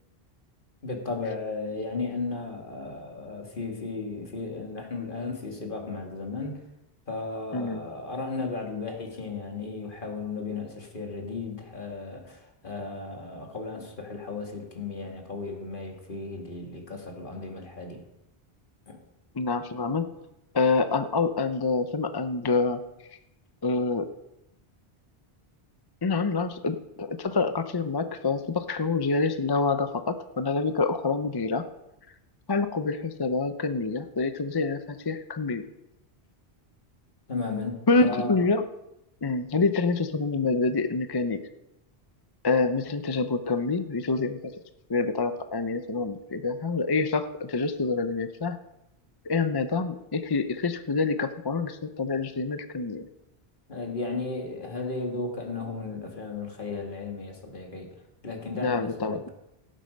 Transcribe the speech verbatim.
بالطبع. يعني أن آه، في في في نحن الآن في سباق مع الزمن. مم. فأرى أن بعض الباحثين يعني يحاولون بناء تشفير جديد، آه، آه، قبل أن تصبح الحواسب الكمية يعني قوية بما يكفي ل- لكسر الأنظمة الحالية. نعم تماما. Uh, and, al- and, uh, ثم- and uh, uh, نعم نعم أتفق معك. فسباق التكنولوجيا ليس مجال فقط، هنالك فكرة أخرى مديرة تتعلق بالحسابات الكمية وتوزيع المفاتيح الكمية. تماما. ف التقنية مم. هذه التقنية تصمم من المبادئ الميكانيك، آه، مثل التشابه الكمي لتوزيع المفاتيح الكمية بطريقة آمنة ومفيدة. حول أي شخص التجسس على المفتاح، فإن النظام يكفي- يكتشف ذلك فورا بسبب طبيعة الاجتماعات الكمية. يعني هذا يبدو كأنه من الأفلام الخيال العلمي يا صديقي، لكن دعني نعم أسألك، بالطبع.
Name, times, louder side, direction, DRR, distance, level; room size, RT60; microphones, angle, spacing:
voice 1, 0.8-6.6 7.1-18.0 18.9-19.0 37.3-38.4 53.7-57.9 58.2-59.3, left 3 dB, 50° left, 1 dB, 2.3 m, -35 dB
voice 2, 7.5-7.8 19.3-20.1 20.5-22.8 23.6-24.1 26.0-31.6 32.5-35.7 37.9-38.6 39.2-41.4 42.4-44.5 44.9-48.6 49.2-53.1 58.6-59.3, left 4 dB, 30° left, 9 dB, 0.5 m, -26 dB
17.5 x 7.6 x 5.2 m, 0.89 s
omnidirectional pair, 1.1 m